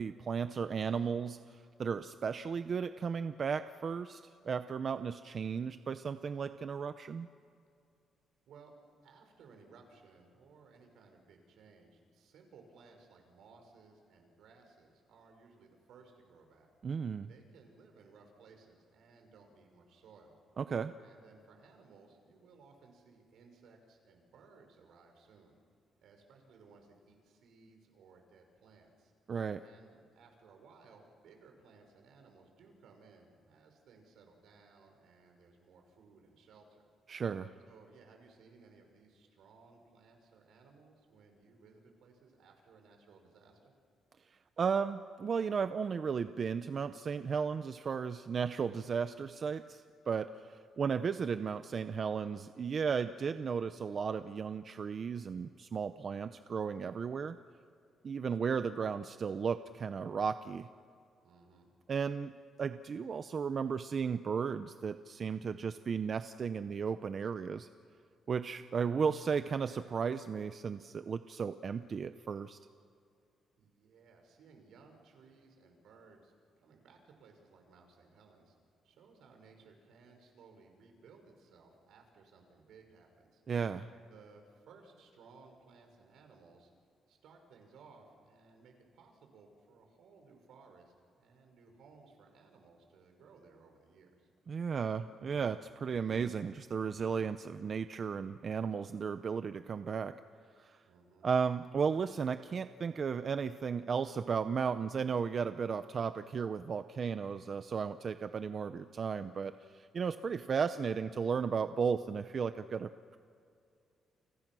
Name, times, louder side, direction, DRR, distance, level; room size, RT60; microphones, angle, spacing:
voice 1, 0.0-4.2 4.5-7.3 16.8-17.3 20.6-20.9 29.3-29.6 37.1-37.5 44.6-57.4 58.0-60.7 61.9-62.3 62.6-67.7 68.3-72.6 83.5-83.9 94.5-100.1 100.6-100.8 101.2-113.2, right 6 dB, 40° right, 11 dB, 0.6 m, -35 dB
voice 2, 8.5-16.7 17.2-20.3 21.0-25.6 26.0-29.1 29.6-36.9 37.7-43.7 61.2-61.7 73.6-78.6 78.8-83.4 84.1-86.7 87.1-94.3 100.8-101.3, right 4 dB, 75° right, 4 dB, 5.7 m, -60 dB
30.0 x 28.5 x 6.3 m, 2.4 s
cardioid pair, 150°, 0 cm